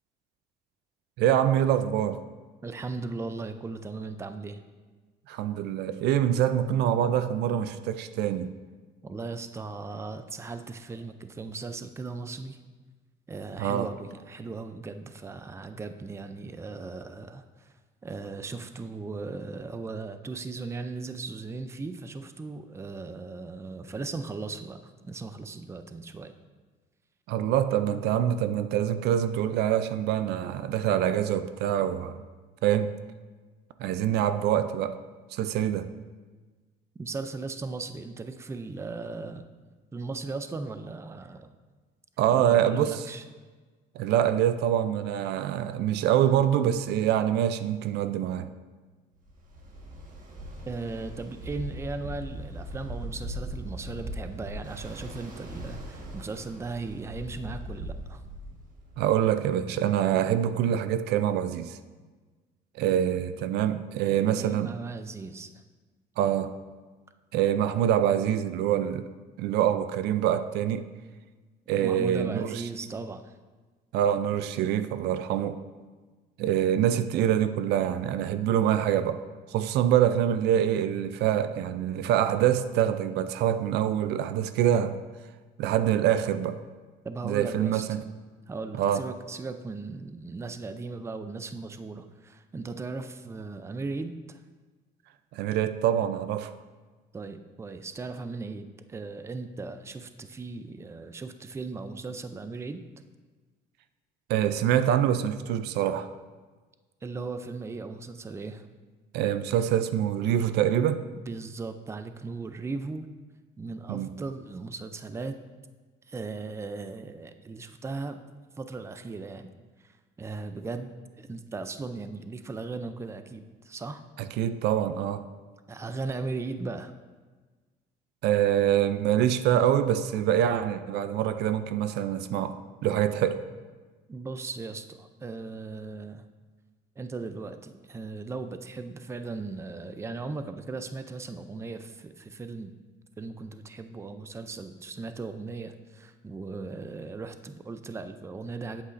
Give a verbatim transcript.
ايه يا عم، ايه الاخبار؟ الحمد لله، والله كله تمام. انت عامل ايه؟ الحمد لله. ايه من ساعه ما كنا مع بعض اخر مره ما شفتكش تاني. والله يا اسطى، اتسحلت في فيلم في مسلسل كده مصري. آه، حلو اه. قوي حلو قوي بجد، فعجبني يعني. آه، آه، شفته. آه، هو تو سيزون يعني، نزل سيزونين فيه فشفته. آه، فلسه مخلصه بقى، لسه مخلصه دلوقتي من شويه. الله، طب ما انت يا عم، طب ما انت لازم كده لازم تقول لي عليه عشان بقى انا داخل على اجازه وبتاع و- فاهم. عايزين نعبي وقت بقى مسلسل ايه ده؟ مسلسل لسه مصري. انت ليك في ال- آه، في المصري اصلا ولا اه ولا بص. مالكش؟ لا ليه طبعا، ما انا مش قوي برضو، بس إيه يعني، ماشي ممكن نودي معاه. آه، طب ايه ايه انواع ال- الافلام او المسلسلات المصريه اللي بتحبها يعني، عشان اشوف انت ال- المسلسل ده هي هيمشي معاك ولا لا؟ هقول لك يا باشا، انا احب كل حاجات كريم عبد العزيز. آه تمام، آه كريم عبد مثلا. العزيز. اه. آه، محمود عبد العزيز اللي هو ال- اللي هو ابو كريم بقى التاني. ومحمود آه، عبد نور الش- العزيز طبعا. اه نور الشريف الله يرحمه. آه، الناس التقيلة دي كلها يعني انا احب لهم اي حاجة بقى، خصوصا بقى الافلام اللي هي ايه اللي فيها يعني اللي فيها احداث تاخدك بقى، تسحبك من اول الاحداث كده لحد الاخر بقى. طب هقول زي لك يا فيلم اسطى، مثلا. هقول لك سيبك اه. سيبك من الناس القديمه بقى والناس المشهوره. انت تعرف آه، امير عيد؟ امير عيد طبعا اعرفه. طيب كويس، تعرف امير عيد. آه، انت شفت في آه، شفت فيلم او مسلسل امير عيد؟ آه، سمعت عنه بس ما شفتوش بصراحة. اللي هو فيلم ايه او مسلسل ايه؟ آه، مسلسل اسمه ريفو تقريبا. بالظبط، عليك نور، ريفو. من مم. افضل المسلسلات آه، اللي شفتها في الفترة الأخيرة يعني. آه، بجد. انت اصلا يعني ليك في الاغاني وكده، اكيد صح؟ اكيد طبعا اه. اغاني امير عيد بقى. آه ماليش فيها قوي، بس بقى يعني بعد مرة كده ممكن مثلا اسمعه له حاجات حلوة. بص يا اسطى، آه، انت دلوقتي آه، لو بتحب فعلا، آه، يعني عمرك قبل كده سمعت مثلا اغنية في في فيلم فيلم كنت بتحبه او مسلسل، سمعت اغنية ورحت قلت لا الاغنية دي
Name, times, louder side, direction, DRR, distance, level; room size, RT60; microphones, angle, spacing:
voice 1, 1.2-2.2 5.3-8.5 13.6-13.9 27.3-32.2 32.6-32.9 33.8-35.0 35.3-35.9 42.2-43.0 44.0-48.5 59.0-61.8 62.8-64.7 66.2-66.5 67.3-69.1 69.4-70.9 71.7-72.6 73.9-75.6 76.4-79.2 79.5-85.0 85.6-86.6 87.2-88.0 88.8-89.0 95.3-96.5 104.3-106.1 109.1-111.0 113.9-114.1 124.4-125.2 128.2-133.4, right 10 dB, 80° right, 11 dB, 0.4 m, -25 dB
voice 2, 2.6-4.6 9.0-12.6 13.3-17.7 18.0-26.3 37.0-39.4 39.9-41.6 42.3-43.2 50.6-58.2 64.1-65.5 71.8-73.3 87.0-87.8 88.5-94.4 97.1-102.8 107.0-108.7 111.2-113.1 113.6-115.4 116.1-118.2 118.6-119.5 119.8-124.0 125.7-126.9 134.1-136.3 137.0-142.7 143.2-148.8, right 3 dB, 15° right, 9 dB, 0.4 m, -37 dB
Ocean, 49.3-59.2, equal, 50° right, 1.5 m, -40 dB
8.1 x 8.1 x 2.6 m, 1.3 s
cardioid pair, 110°, 17 cm